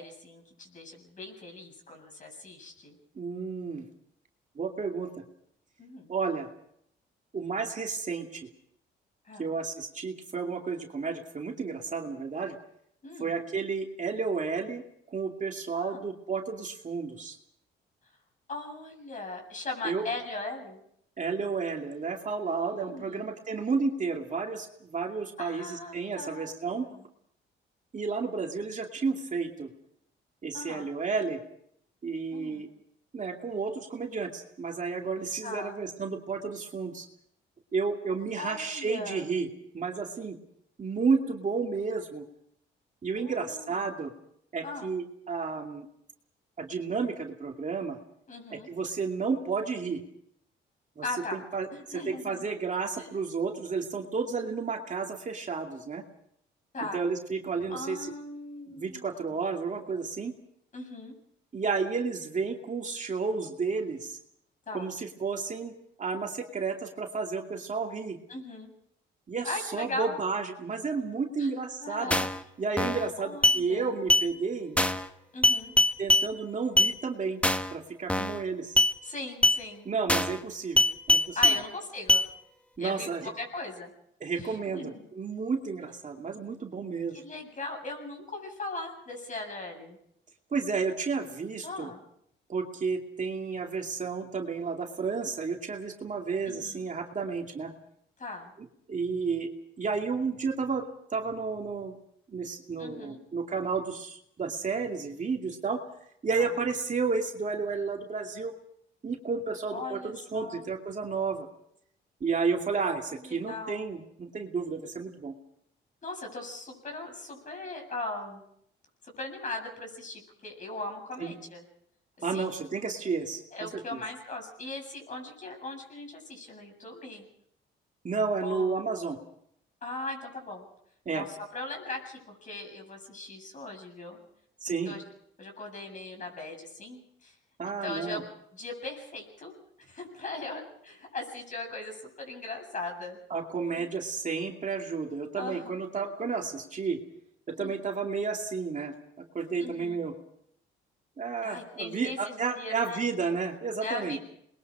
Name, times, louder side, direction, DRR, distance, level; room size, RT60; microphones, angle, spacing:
voice 1, 0.0-3.0 5.8-6.1 9.3-9.5 13.0-13.3 15.7-16.0 18.5-20.8 22.4-23.3 25.4-27.0 30.5-30.9 32.3-32.7 35.4-35.8 38.4-39.3 43.2-44.0 44.6-44.9 48.3-48.7 51.0-51.4 51.7-52.5 53.0-53.1 56.7-57.0 57.7-59.4 60.7-61.1 64.7-64.9 68.3-68.7 69.4-70.2 71.4-71.5 71.8-72.3 73.2-74.0 75.3-75.7 79.0-79.9 81.3-82.2 82.8-83.9 84.3-85.1 87.1-90.0 91.6-92.0 96.5-96.9 98.2-98.5 102.8-103.2 106.3-106.5 109.7-110.7 113.1-113.9 116.0-118.4 119.0-121.6 122.2-122.5 123.5-127.3 128.4-128.8 129.8-130.7 131.1-134.2 134.8-135.0 135.4-137.4 137.6-138.2 138.5-139.5 139.8-143.2 143.8-143.9 145.4-145.7 147.6-147.8 149.6-150.0 151.4-153.1 153.8-154.2, left 2 dB, 40° left, 3 dB, 7.6 m, -39 dB
voice 2, 3.2-3.9 4.6-5.1 6.1-6.5 7.3-8.5 9.4-12.6 13.2-14.8 15.1-17.4 19.8-20.0 21.2-26.9 27.9-29.7 30.4-31.4 32.0-32.7 33.1-37.1 37.7-39.5 39.7-40.4 40.8-42.3 43.0-44.1 44.5-45.9 46.6-48.0 48.5-50.0 51.0-51.1 51.3-56.0 56.9-58.1 58.7-60.3 61.5-64.2 64.7-68.2 69.3-72.2 72.6-74.8 76.0-77.4 77.7-78.8 79.8-81.6 82.8-83.3 84.2-87.2 90.5-91.9 92.5-97.7 98.6-99.5 99.8-101.9 102.3-105.8 106.2-108.5 109.0-111.5 112.2-115.4 121.2-121.3 122.2-124.0 128.0-129.2 131.1-131.3 134.6-134.9 137.6-138.2 143.3-147.0 147.5-150.1 151.2-154.2, right 5 dB, 40° right, 2 dB, 2.5 m, -32 dB
sound 1, 72.1-72.4 72.8-73.1 73.4-73.6 74.1-74.3 74.8-75.1 75.4-76.3 76.8-76.9 77.4-77.7 78.1-78.4 78.8-78.9 79.4-79.6 80.1-80.4 80.8-81.6 82.1-82.3, left 1 dB, 5° left, 1.4 m, -22 dB
28.0 x 21.5 x 4.9 m, 0.71 s
cardioid pair, 90°, 20 cm